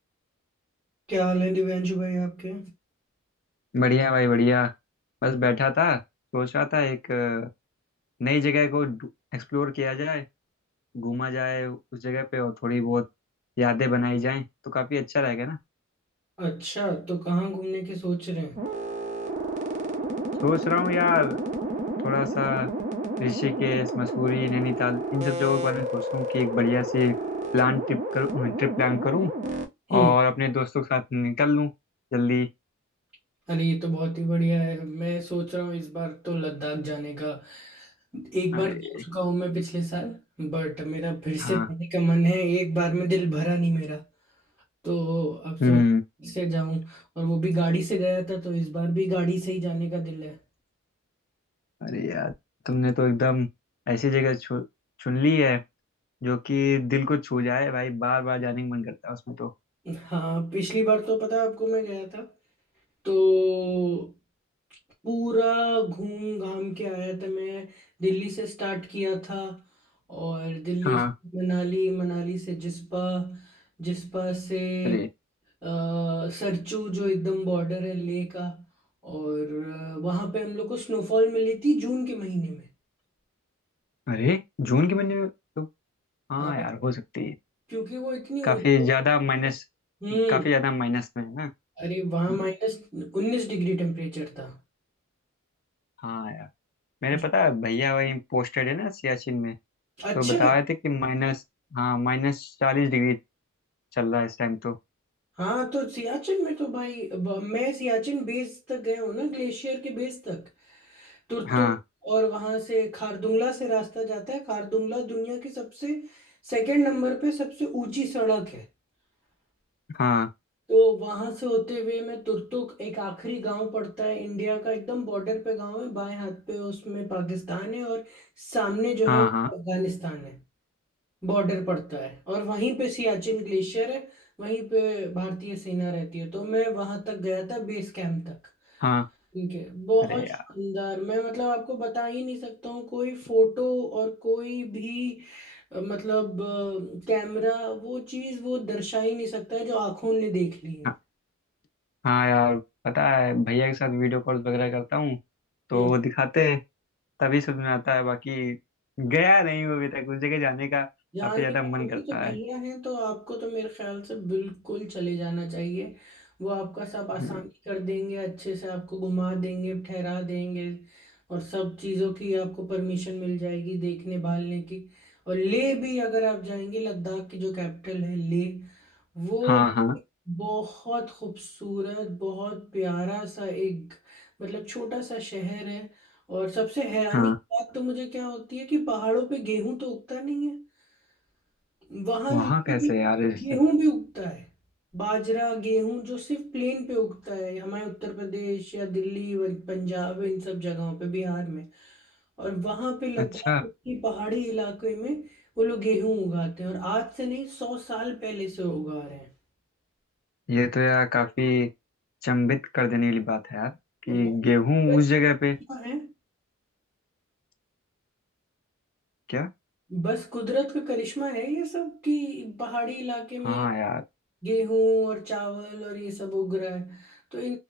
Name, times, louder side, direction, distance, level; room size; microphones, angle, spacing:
voice 1, 1.1-2.7 16.4-18.6 29.9-30.1 33.5-44.0 44.8-45.8 46.2-50.4 59.8-62.3 63.0-64.1 65.0-69.6 70.1-71.0 71.3-73.5 73.8-75.1 75.6-78.5 79.0-82.7 86.4-86.7 87.7-88.7 90.0-90.5 91.8-94.6 97.1-97.2 100.0-100.5 105.4-110.5 110.9-111.7 112.0-118.6 120.7-130.4 131.2-138.4 139.3-150.9 155.7-155.9 161.1-174.9 175.3-178.7 179.1-179.7 180.3-185.9 186.3-190.6 191.9-192.5 192.8-193.1 193.4-194.4 194.9-201.9 202.4-205.3 205.6-209.3 214.1-214.4 214.9-215.0 215.7-216.1 219.9-223.7 224.4-227.6, right 1 dB, 5° right, 1.2 m, -28 dB
voice 2, 3.7-4.7 5.2-6.0 6.3-7.5 8.2-10.2 10.9-11.8 12.0-13.0 13.6-15.6 20.4-21.4 22.0-22.7 23.2-27.1 27.5-29.3 29.9-31.7 32.1-32.5 38.5-39.0 41.4-41.7 45.6-46.0 51.8-52.3 52.7-53.5 53.9-54.6 55.0-55.6 56.2-59.5 70.8-71.1 74.8-75.1 84.1-85.3 85.6-85.7 86.3-87.3 88.4-89.6 90.3-91.5 92.3-92.4 96.0-96.5 97.0-99.5 100.1-101.4 101.7-103.2 104.0-104.8 111.5-111.8 119.9-120.3 129.1-129.5 138.8-139.1 140.1-140.3 152.0-155.2 155.7-156.6 157.2-158.6 159.0-160.9 161.2-162.4 167.2-167.4 179.4-179.9 187.1-187.4 192.3-193.4 203.2-203.6 210.5-211.7 212.2-213.7 214.1-215.6 219.3-219.5 223.4-224.0, left 4 dB, 45° left, 0.4 m, -24 dB
sound 1, 18.6-29.7, right 1 dB, 35° right, 0.5 m, -30 dB
2.8 x 2.0 x 2.3 m
head